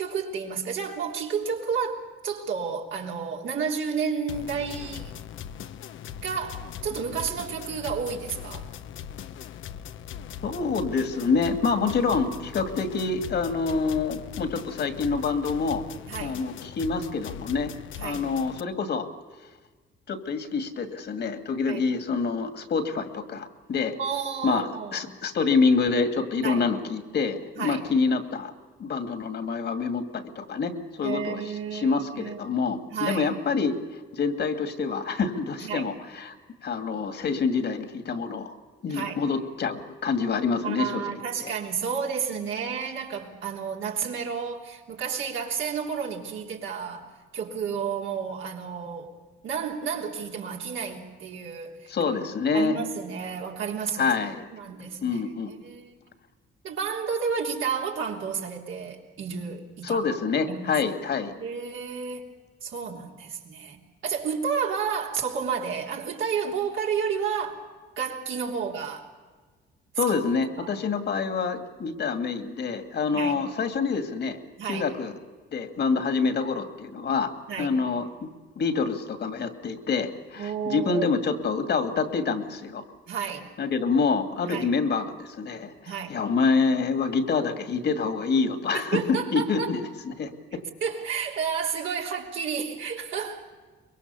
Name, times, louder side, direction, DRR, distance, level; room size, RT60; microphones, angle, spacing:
voice 1, 0.0-5.1 6.2-8.7 16.1-16.4 18.0-18.3 21.6-21.8 24.0-25.1 26.4-26.6 27.5-27.8 31.0-32.5 32.9-33.4 35.6-35.9 38.9-39.2 40.5-49.1 49.4-52.2 52.5-54.1 54.5-56.0 56.6-60.0 60.5-60.8 61.4-62.3 62.6-67.6 68.0-69.1 70.1-70.2 70.6-70.7 73.1-73.4 74.6-74.9 77.5-77.7 80.4-81.2 83.1-83.5 84.4-84.7 85.8-86.2 88.7-89.7 90.8-93.5, right 6 dB, 75° right, 0 dB, 3.4 m, -31 dB
sound 1, 4.3-18.6, left 9 dB, 80° left, 0.9 m, -40 dB
voice 2, 10.4-15.8 16.2-17.7 18.0-19.1 20.1-24.0 24.4-24.7 24.9-28.5 28.8-30.7 31.0-31.4 31.7-36.3 36.6-38.6 38.8-41.0 41.4-41.5 51.9-52.8 54.0-54.4 55.0-55.5 59.8-61.3 70.0-74.4 74.7-75.2 75.5-77.3 77.6-78.3 78.6-82.8 83.6-89.8 90.2-90.6, left 4 dB, 60° left, 9 dB, 2.3 m, -26 dB
24.0 x 22.0 x 6.9 m, 1.3 s
cardioid pair, 90°, 20 cm